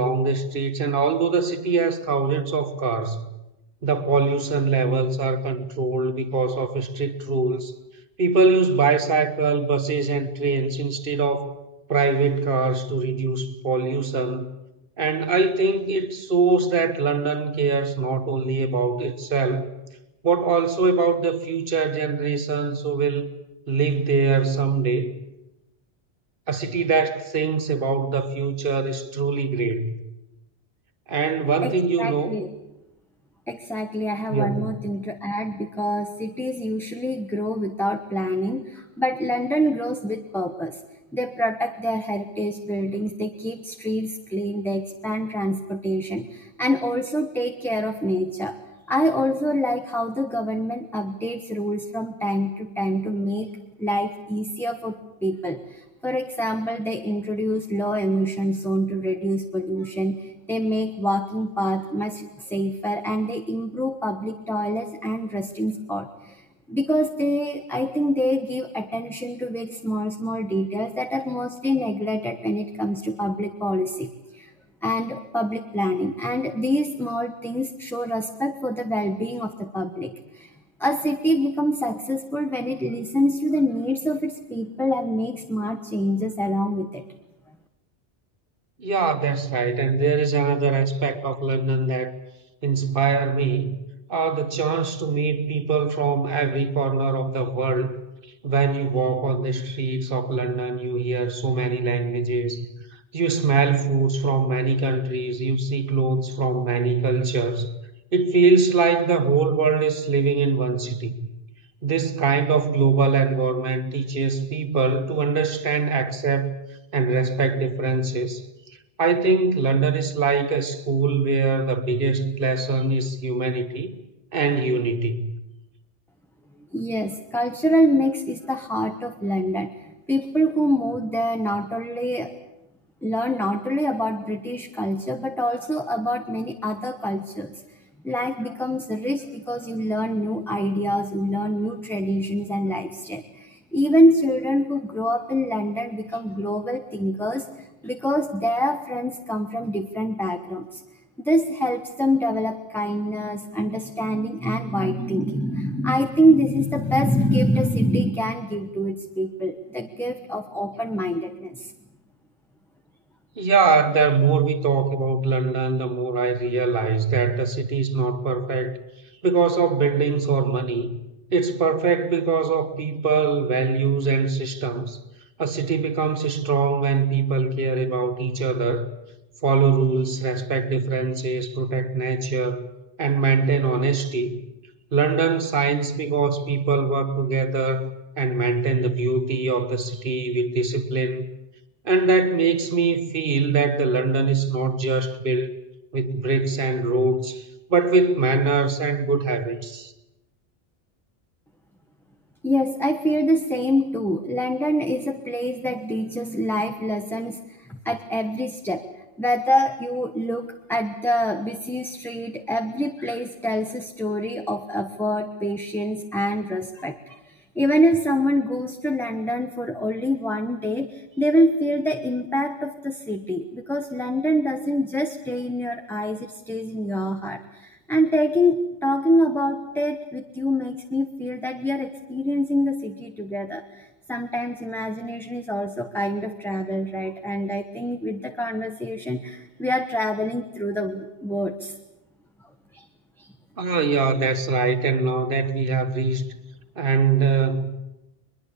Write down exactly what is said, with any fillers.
along the streets, and although the city has thousands of cars, the pollution levels are controlled because of strict rules. People use bicycle, buses, and trains instead of private cars to reduce pollution. And I think it shows that London cares not only about itself, but also about the future generations who will live there someday. A city that thinks about the future is truly great. And one thing you know, Exactly. Exactly, I have yeah, one more thing to add because cities usually grow without planning, but London grows with purpose. They protect their heritage buildings, they keep streets clean, they expand transportation, and also take care of nature. I also like how the government updates rules from time to time to make life easier for people. For example, they introduce low emission zone to reduce pollution. They make walking paths much safer and they improve public toilets and resting spots because they I think they give attention to very small small details that are mostly neglected when it comes to public policy and public planning, and these small things show respect for the well-being of the public. A city becomes successful when it listens to the needs of its people and makes smart changes along with it. yeah, that's right. And there is another aspect of London that inspire me, uh, the chance to meet people from every corner of the world. When you walk on the streets of London, you hear so many languages. You smell foods from many countries. You see clothes from many cultures. It feels like the whole world is living in one city. This kind of global environment teaches people to understand, accept, and respect differences. I think London is like a school where the biggest lesson is humanity and unity. Yes, cultural mix is the heart of London. People who move there not only learn not only about British culture but also about many other cultures. Life becomes rich because you learn new ideas, you learn new traditions and lifestyle. Even children who grow up in London become global thinkers because their friends come from different backgrounds. This helps them develop kindness, understanding, and wide thinking. I think this is the best gift a city can give to its people, the gift of open mindedness. Yeah, the more we talk about London, the more I realize that the city is not perfect because of buildings or money. It's perfect because of people, values, and systems. A city becomes strong when people care about each other, follow rules, respect differences, protect nature, and maintain honesty. London shines because people work together and maintain the beauty of the city with discipline, and that makes me feel that the London is not just built with bricks and roads, but with manners and good habits. Yes, I feel the same too. London is a place that teaches life lessons at every step. Whether you look at the busy street, every place tells a story of effort, patience, and respect. Even if someone goes to London for only one day, they will feel the impact of the city because London doesn't just stay in your eyes, it stays in your heart. And taking talking about it with you makes me feel that we are experiencing the city together. Sometimes imagination is also kind of travel, right? And I think with the conversation, we are traveling through the words. Ah, yeah, that's right. And now that we have reached, and uh,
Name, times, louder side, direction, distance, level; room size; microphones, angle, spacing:
voice 1, 0.0-3.2 3.8-7.7 8.2-11.6 11.9-14.5 15.0-19.7 20.2-23.3 23.7-25.1 26.5-29.9 31.1-32.3 34.3-34.7 88.8-92.1 92.6-93.7 94.1-97.9 98.4-102.7 103.1-107.7 108.1-111.2 111.8-116.6 116.9-118.4 119.0-123.9 124.3-125.3 163.4-168.8 169.2-171.0 171.3-175.0 175.4-178.9 179.4-182.6 183.0-184.4 184.9-187.9 188.2-191.3 191.8-195.5 195.9-199.9 243.6-246.3 246.8-247.7, right 4 dB, 50° right, 1.6 m, -22 dB
voice 2, 31.6-32.5 33.5-40.8 41.1-48.6 48.9-53.5 53.8-55.0 55.2-74.5 74.8-80.5 80.8-87.0 126.7-129.7 130.1-132.3 133.0-137.5 138.0-150.8 151.2-161.7 202.4-208.9 209.2-241.7 242.7-242.8 243.2-243.3, equal, ahead, 1.2 m, -25 dB
22.5 x 22.5 x 8.6 m
omnidirectional pair, 1.2 m